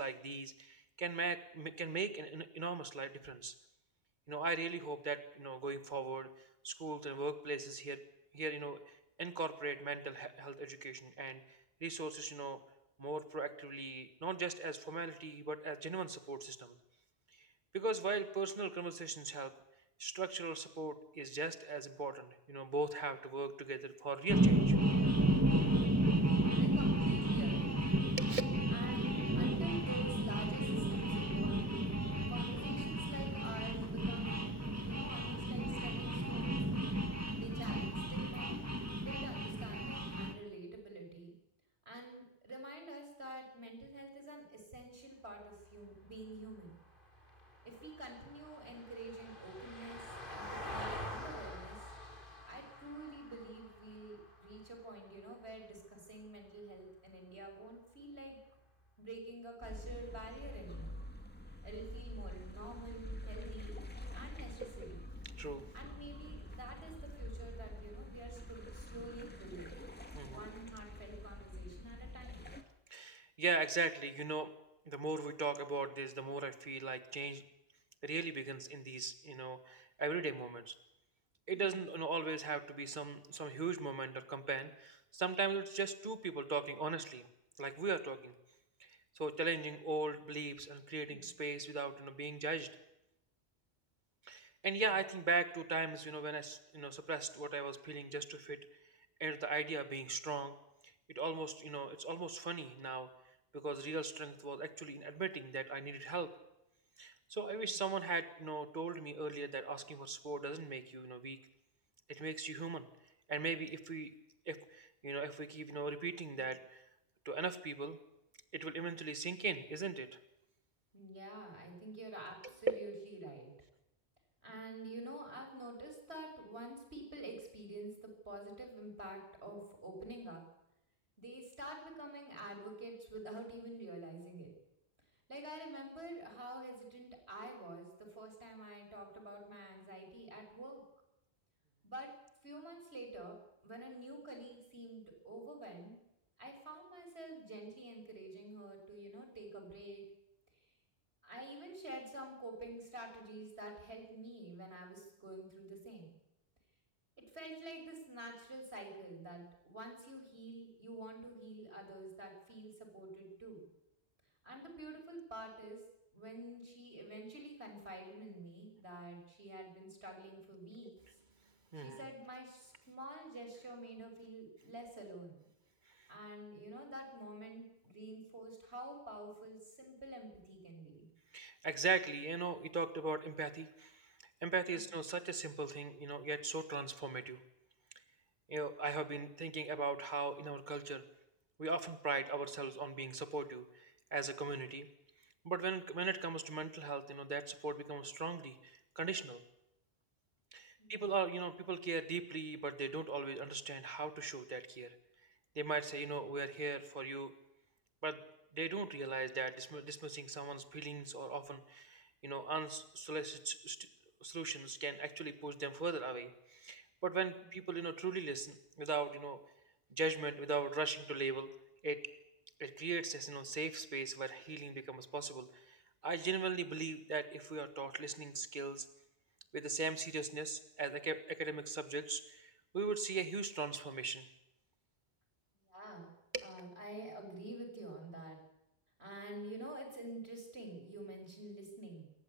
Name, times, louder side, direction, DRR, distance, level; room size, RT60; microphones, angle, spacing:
voice 1, 0.0-3.5 4.3-6.3 6.6-8.0 8.3-12.6 13.0-16.8 17.7-19.5 20.0-24.8 28.2-28.4 64.8-64.9 65.4-65.7 70.1-70.4 72.9-74.5 74.9-77.4 78.0-80.7 81.5-87.3 87.6-88.3 88.8-92.7 94.3-98.6 99.2-100.5 101.2-103.1 103.5-106.3 107.0-111.4 112.1-112.9 113.3-114.1 114.5-116.8 117.3-118.0 118.5-120.1 171.7-172.0 181.3-184.0 184.4-187.4 188.5-191.0 191.6-194.9 195.5-199.4 200.5-205.0 205.6-207.3 208.0-208.2 208.5-213.9 214.2-219.4 219.9-221.5 221.8-222.0 222.6-225.8 226.0-228.9 229.5-234.3 236.3-236.4, right 4 dB, 45° right, 10 dB, 1.7 m, -39 dB
sound 1, 24.3-40.3, right 1 dB, 15° right, 2.0 m, -33 dB
voice 2, 26.6-27.9 28.7-31.7 32.3-36.6 37.3-38.6 39.0-41.3 41.9-46.8 47.6-50.0 50.3-51.8 52.4-58.4 59.0-61.0 61.6-63.8 64.1-65.0 65.7-69.8 70.3-72.5 81.5-81.8 91.1-91.3 120.9-123.5 124.4-130.4 131.2-134.5 135.3-140.8 141.8-142.1 142.4-143.4 143.6-146.0 146.4-150.0 151.2-156.1 157.2-163.7 164.4-165.8 166.1-170.9 171.7-175.4 176.1-181.1 184.7-184.9 200.8-201.1 217.4-217.5 235.6-236.1 236.4-238.4 239.0-242.1, right 2 dB, 70° right, 2 dB, 6.3 m, -48 dB
Vehicle, 45.4-55.9 58.2-58.3, left 1 dB, 50° left, 4.0 m, -48 dB
sound 2, 59.6-72.6, left 1 dB, 10° left, 1.9 m, -47 dB
27.0 x 14.5 x 8.5 m, 0.86 s
omnidirectional pair, 1.1 m